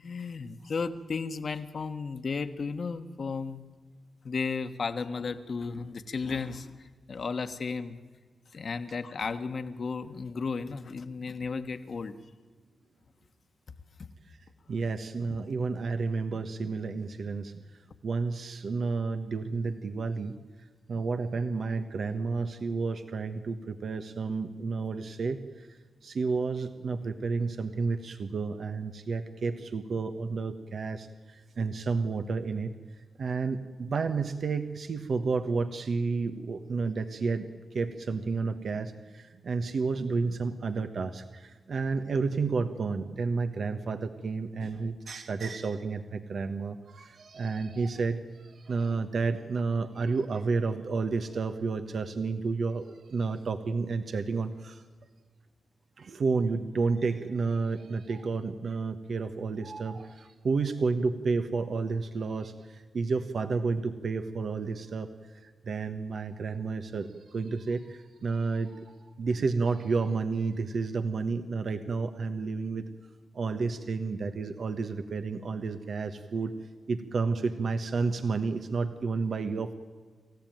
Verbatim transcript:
So things went from there to, you know, from their father mother to the children's, that all are same, and that argument go grow, you know, it ne- never get old. Yes, no, even I remember similar incidents. Once no, during the Diwali, uh, what happened? My grandma, she was trying to prepare some. No, what is say? She was no, preparing something with sugar, and she had kept sugar on the gas and some water in it. And by mistake, she forgot what she no, that she had kept something on a gas, and she was doing some other task, and everything got burned. Then my grandfather came and he started shouting at my grandma, and he said uh, that uh, are you aware of all this stuff? You are just into your uh, talking and chatting on phone. You don't take uh, uh, take on uh, care of all this stuff. Who is going to pay for all this loss? Is your father going to pay for all this stuff? Then my grandma is uh, going to say, no, this is not your money. This is the money. No, right now I'm living with all this thing, that is all this repairing, all this gas, food. It comes with my son's money. It's not even by your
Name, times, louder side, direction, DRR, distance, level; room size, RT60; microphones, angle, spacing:
voice 1, 0.0-3.6 4.2-8.0 8.5-12.1 14.0-14.1 15.3-15.4, left 4 dB, 60° left, 9 dB, 1.5 m, -34 dB
voice 2, 14.7-17.6 18.0-20.4 20.9-32.7 33.2-37.5 37.7-54.8 56.0-68.9 69.2-72.9 73.3-76.6 76.9-79.7, right 4 dB, 65° right, 8 dB, 1.2 m, -31 dB
27.5 x 14.5 x 9.1 m, 1.5 s
cardioid pair, 65°, 0 cm